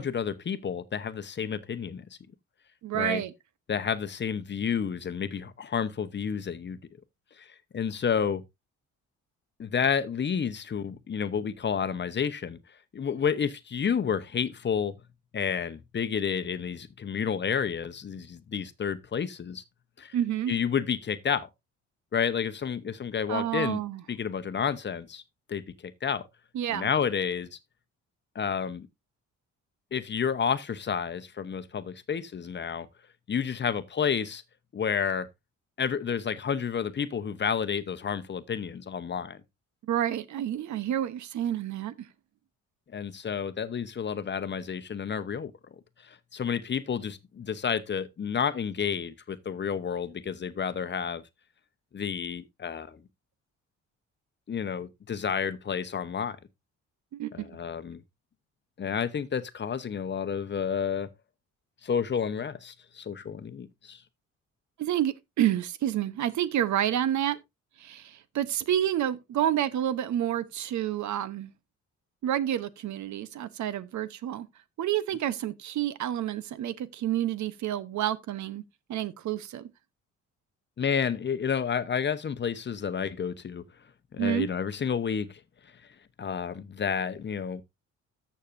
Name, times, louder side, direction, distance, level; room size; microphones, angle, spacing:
voice 1, 0.0-2.0 2.9-3.2 3.7-6.8 7.4-8.4 9.6-12.6 12.9-14.9 15.3-19.6 20.0-20.1 20.5-21.5 22.1-23.8 24.1-25.2 25.5-26.3 26.7-27.6 28.3-28.9 29.9-32.9 33.3-34.4 34.7-35.3 35.8-39.4 42.9-45.5 46.0-51.2 51.9-53.0 54.5-56.4 57.3-58.0 58.8-61.1 61.8-64.0 80.8-83.6 84.1-85.4 86.2-87.6, left 7 dB, 35° left, 0.9 m, -30 dB
voice 2, 2.8-3.3 20.1-20.5 23.3-24.0 26.5-26.9 39.9-42.1 57.1-57.6 64.8-67.4 67.8-71.5 72.2-74.5 74.8-78.6 78.9-79.7 84.2-84.5, right 11 dB, 70° right, 0.9 m, -29 dB
14.0 x 6.5 x 2.6 m
cardioid pair, 90°, 30 cm